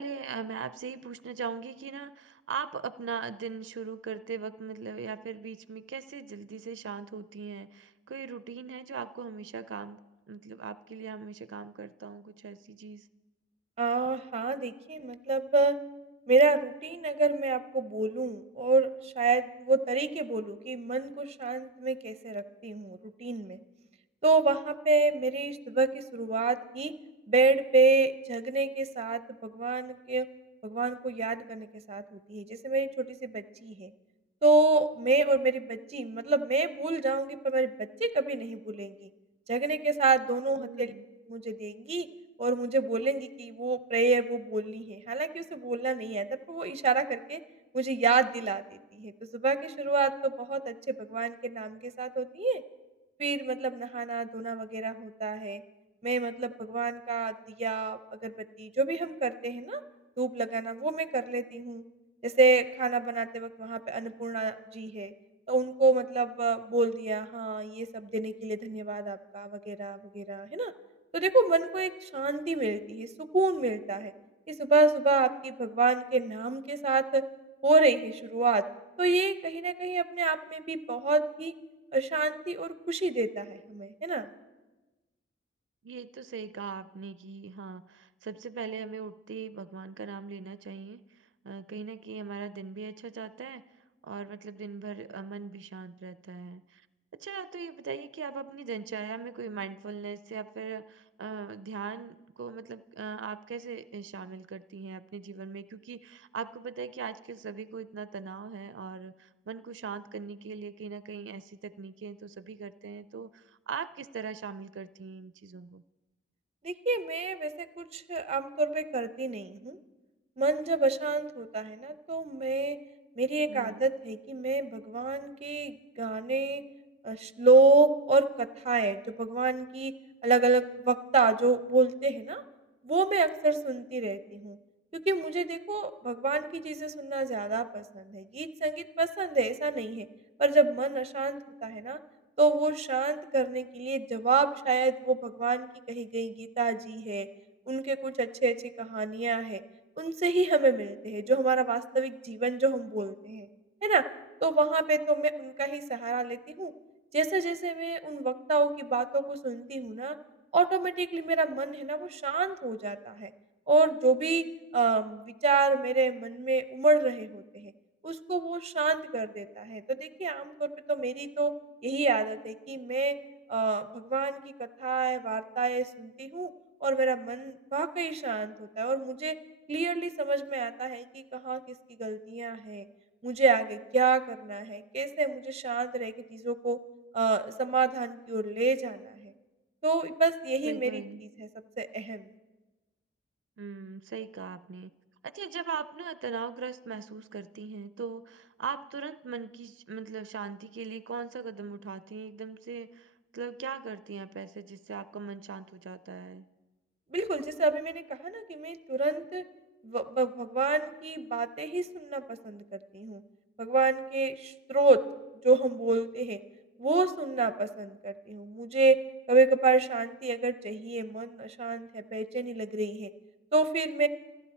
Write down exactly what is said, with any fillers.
अ, मैं आपसे ये पूछना चाहूँगी कि ना आप अपना दिन शुरू करते वक़्त मतलब या फिर बीच में कैसे जल्दी से शांत होती हैं? कोई रूटीन है जो आपको हमेशा काम मतलब आपके लिए हमेशा काम करता हो कुछ ऐसी चीज़? अ, हाँ, देखिए मतलब अ, मेरा रूटीन अगर मैं आपको बोलूँ और शायद वो तरीके बोलूँ कि मन को शांत मैं कैसे रखती हूँ रूटीन में, तो वहाँ पे मेरी सुबह की शुरुआत ही बेड पे जगने के साथ भगवान के भगवान को याद करने के साथ होती है। जैसे मेरी छोटी-सी बच्ची है, तो मैं और मेरी बच्ची मतलब मैं भूल जाऊँगी पर मेरी बच्ची कभी नहीं भूलेंगी। जगने के साथ दोनों हथेली हुँ। मुझे देंगी और मुझे बोलेंगी कि वो प्रेयर वो बोलनी है। हालाँकि उसे बोलना नहीं आता पर वो इशारा करके मुझे याद दिला देती है। तो सुबह की शुरुआत तो बहुत अच्छे भगवान के नाम के साथ होती है। फिर मतलब नहाना-धोना वग़ैरह होता है। मैं मतलब भगवान का दिया, अगरबत्ती जो भी हम करते हैं ना, धूप लगाना वो मैं कर लेती हूँ। जैसे खाना बनाते वक़्त वहाँ पे अन्नपूर्णा जी है, तो उनको मतलब अ, बोल दिया हाँ, ये सब देने के लिए धन्यवाद आपका वग़ैरह, वग़ैरह, है ना? तो देखो मन को एक शांति मिलती है, सुकून मिलता है कि सुबह-सुबह आपकी भगवान के नाम के साथ हो रही है शुरुआत। तो ये कहीं न कहीं अपने आप में भी बहुत ही अ, शांति और खुशी देता है हमें, है ना? ये तो सही कहा आपने कि हाँ, सबसे पहले हमें उठते ही भगवान का नाम लेना चाहिए। अ, कहीं न कहीं हमारा दिन भी अच्छा जाता है और मतलब दिन भर अ, मन भी शांत रहता है। अच्छा, तो ये बताइए कि आप अपनी दिनचर्या में कोई माइंडफुलनेस या फिर अ, ध्यान को मतलब अ, आप कैसे अ, शामिल करती हैं अपने जीवन में? क्योंकि आपको पता है कि आजकल सभी को इतना तनाव है और मन को शांत करने के लिए कहीं न कहीं ऐसी तकनीकें तो सभी करते हैं। तो आप किस तरह शामिल करती हैं इन चीज़ों को? देखिए, मैं वैसे कुछ आमतौर पे करती नहीं हूँ। मन जब अशांत होता है ना, तो मैं मेरी एक हुँ। आदत है कि मैं भगवान के गाने अ, श्लोक और कथाएँ जो भगवान की अलग-अलग वक्ता जो बोलते हैं ना, वो मैं अक्सर सुनती रहती हूँ। क्योंकि मुझे देखो भगवान की चीज़ें सुनना ज़्यादा पसंद है। गीत-संगीत पसंद है, ऐसा नहीं है। पर जब मन अशांत होता है ना, तो वो शांत करने के लिए जवाब शायद वो भगवान की कही गई गीता जी है, उनके कुछ अच्छी-अच्छी कहानियाँ हैं। उनसे ही हमें मिलते हैं, जो हमारा वास्तविक जीवन जो हम बोलते हैं, है ना? तो वहाँ पे तो मैं उनका ही सहारा लेती हूँ। जैसे-जैसे मैं उन वक्ताओं की बातों को सुनती हूँ ना, ऑटोमैटिकली मेरा मन है ना वो शांत हो जाता है और जो भी अ, विचार मेरे मन में उमड़ रहे होते हैं, उसको वो शांत कर देता है। तो देखिए आम तौर पे तो मेरी तो यही आदत है कि मैं अ, भगवान की कथाएँ, वार्ताएँ सुनती हूँ और मेरा मन वाक़ई शांत होता है और मुझे क्लियरली समझ में आता है कि कहाँ किसकी गलतियाँ हैं, मुझे आगे क्या करना है, कैसे मुझे शांत रह के चीज़ों को अ, समाधान की ओर ले जाना है। तो बस यही मेरी बिल्कुल। चीज़ है सबसे अहम। हुँ, सही कहा आपने। अच्छा, जब आप ना तनावग्रस्त महसूस करती हैं, तो आप तुरंत मन की श मतलब शांति के लिए कौन-सा कदम उठाती हैं? एकदम से मतलब क्या करती हैं आप ऐसे जिससे आपका मन शांत हो जाता है? बिल्कुल, जैसे अभी मैंने कहा ना कि मैं तुरंत व ब भगवान की बातें ही सुनना पसंद करती हूँ। भगवान के स्रोत जो हम बोलते हैं, वो सुनना पसंद करती हूँ। मुझे कभी-कभार शांति अगर चाहिए, मन अशांत है, बेचैनी लग रही है, तो फिर मैं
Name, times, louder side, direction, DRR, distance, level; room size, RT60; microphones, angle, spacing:
voice 1, 0.0-10.0 10.3-13.1 40.6-41.0 85.8-91.0 91.4-93.7 94.0-96.8 97.2-115.8 123.5-123.8 190.6-191.2 193.6-194.9 195.2-206.5, right 6 dB, 80° right, 15 dB, 0.4 m, -40 dB
voice 2, 13.8-15.8 16.3-23.6 24.2-26.9 27.3-30.3 30.6-33.9 34.4-39.1 39.5-40.9 41.3-42.1 42.4-47.4 47.7-52.6 53.2-55.6 56.0-59.8 60.2-61.8 62.2-65.1 65.5-70.7 71.1-74.1 74.5-77.2 77.6-78.6 79.0-81.5 81.9-84.3 116.6-119.8 120.4-122.8 123.2-126.6 127.0-129.9 130.2-132.4 132.8-134.6 134.9-140.1 140.4-142.0 142.4-147.3 147.7-149.6 150.0-153.5 153.8-154.0 154.4-156.7 157.1-160.2 160.5-163.3 163.7-164.4 164.7-167.7 168.0-171.5 171.8-173.2 173.5-176.5 176.8-179.4 179.7-181.6 182.0-182.9 183.2-186.8 187.1-189.3 189.8-191.0 191.4-191.5 191.8-192.3 207.1-209.4 209.8-213.2 213.6-215.0 215.4-216.4 216.8-219.0 219.3-223.1 223.5-224.1, right 3 dB, 35° right, 12 dB, 0.6 m, -28 dB
29.0 x 11.5 x 4.3 m, 1.1 s
head